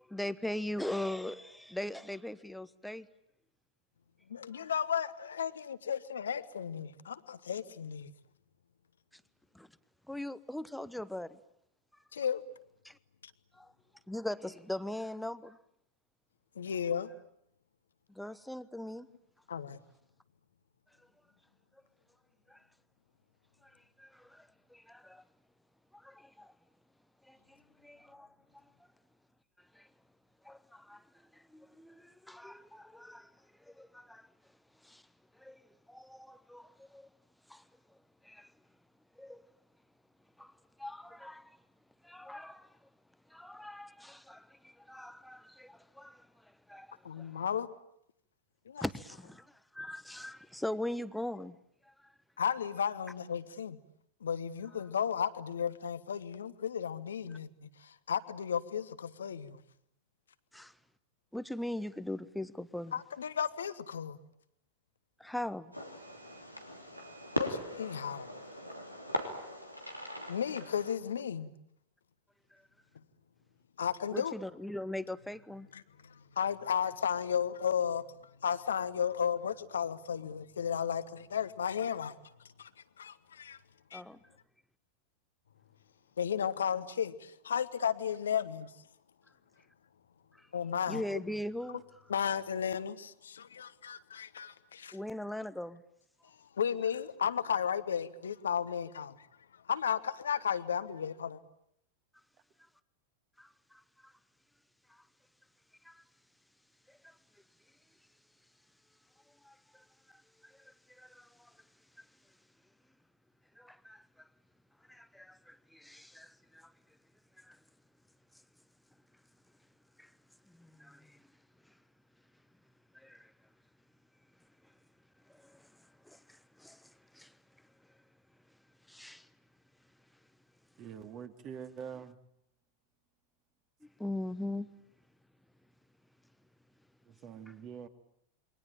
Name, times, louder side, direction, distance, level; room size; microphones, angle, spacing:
voice 1, 0.0-3.1 4.5-4.6 9.1-9.2 9.5-9.7 10.1-11.4 11.9-12.0 12.8-13.0 13.5-13.7 14.1-15.6 18.1-19.1 21.7-21.8 22.5-22.7 23.6-25.2 25.9-26.5 27.2-28.7 29.6-29.9 30.4-35.0 35.3-37.1 37.5-38.5 39.2-39.5 40.4-41.6 42.0-42.9 43.3-47.4 48.8-51.6 51.8-52.1 60.5-60.8 61.3-62.9 65.2-65.7 72.5-72.7 74.1-75.7 83.9-84.2 90.3-90.5 90.9-92.0 94.9-95.8 103.4-104.1 104.9-105.1 105.8-106.0 106.9-107.4 109.3-111.7 112.0-112.4 113.5-114.3 114.9-116.7 117.4-117.6 120.0-120.2 120.4-121.3 121.6-121.8 122.9-123.5 124.6-124.7 125.3-128.0 128.9-129.3 133.8-134.7, left 1 dB, ahead, 1.0 m, -42 dB
voice 2, 4.3-8.1 12.1-12.4 16.5-17.1 19.5-19.8 47.0-47.7 48.6-48.8 52.4-53.8 54.2-59.6 62.9-64.2 67.4-68.3 70.3-71.5 73.8-74.3 75.7-82.2 82.6-82.7 83.0-83.6 83.9-84.0 86.2-88.7 90.5-91.0 92.1-95.0 96.5-99.3 99.7-101.4, left 8 dB, 65° left, 1.3 m, -34 dB
Fireworks, 65.7-70.9, equal, 90° right, 2.9 m, -40 dB
voice 3, 130.8-132.2 137.0-137.9, right 7 dB, 35° right, 2.5 m, -45 dB
28.0 x 23.0 x 9.0 m
figure-of-eight pair, 90°, 0 cm